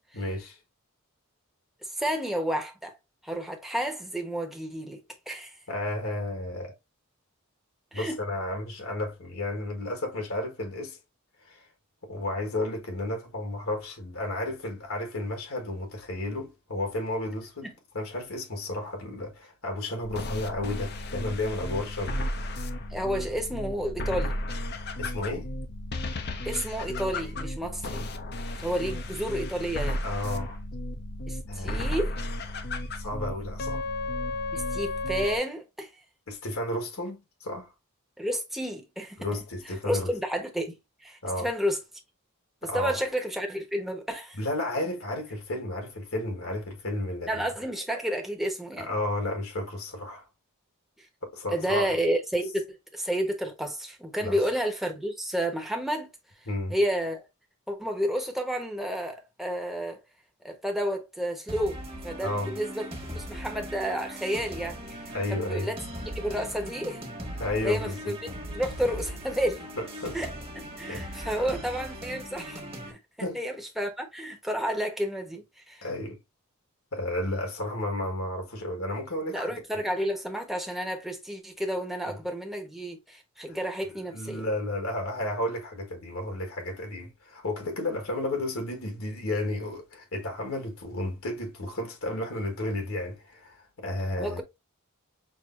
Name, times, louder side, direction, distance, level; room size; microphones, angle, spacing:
voice 1, 0.1-0.6 5.7-6.7 7.9-11.0 11.4-11.7 12.0-22.2 25.0-25.5 30.0-30.6 31.5-31.9 32.9-33.8 36.3-37.7 39.2-40.1 41.2-41.5 42.6-43.0 44.3-47.4 48.8-50.2 51.2-52.0 54.2-54.4 56.5-56.7 62.2-62.6 65.1-65.7 67.4-68.2 69.8-70.2 70.9-71.0 71.3-71.5 73.2-73.4 75.8-76.2 76.9-79.8 82.0-82.2 83.5-83.6 84.1-94.4, left 1 dB, 70° left, 1.5 m, -32 dB
voice 2, 2.0-2.9 3.2-5.5 7.9-8.2 17.6-17.7 22.9-24.3 26.4-28.0 28.6-30.0 31.3-32.1 34.5-35.9 38.2-39.2 39.9-40.7 41.0-41.8 42.6-44.4 47.3-48.9 51.5-52.7 52.9-56.1 56.7-57.2 57.7-60.0 60.4-61.8 62.0-65.0 65.3-65.8 66.1-67.0 67.6-68.2 68.5-69.7 70.1-72.6 72.9-75.8 79.3-84.5 94.2-94.4, equal, ahead, 1.0 m, -31 dB
sound 1, 20.0-35.4, left 1 dB, 50° left, 0.7 m, -33 dB
sound 2, 61.5-72.9, equal, 25° right, 1.4 m, -39 dB
6.2 x 2.7 x 2.5 m
head